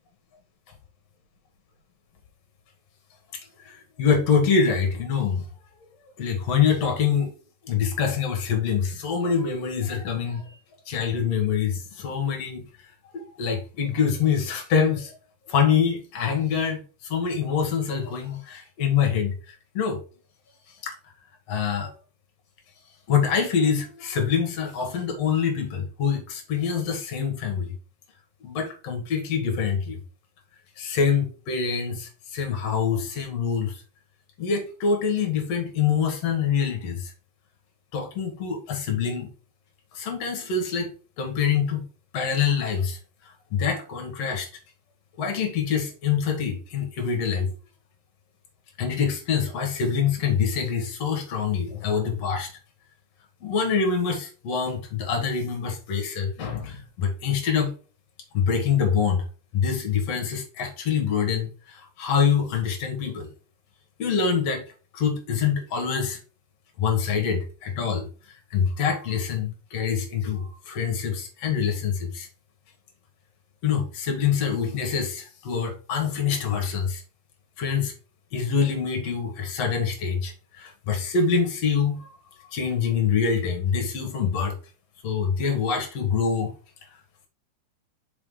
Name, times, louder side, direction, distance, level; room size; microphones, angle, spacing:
voice 1, 3.6-5.4 6.2-7.3 7.6-10.6 10.9-12.7 13.1-15.2 15.5-20.0 20.8-21.0 21.5-21.9 23.1-27.8 28.4-30.0 30.8-33.8 34.4-37.1 37.9-39.3 39.9-41.8 42.1-43.0 43.5-44.5 45.2-47.5 48.8-52.5 53.4-57.7 58.3-59.3 59.5-63.3 64.0-64.6 64.9-66.2 66.8-68.1 68.5-72.3 73.6-77.0 77.6-77.9 78.3-82.1 82.5-84.6 85.0-86.5, left 6 dB, 55° left, 1.9 m, -25 dB
5.5 x 4.9 x 3.7 m
omnidirectional pair, 4.6 m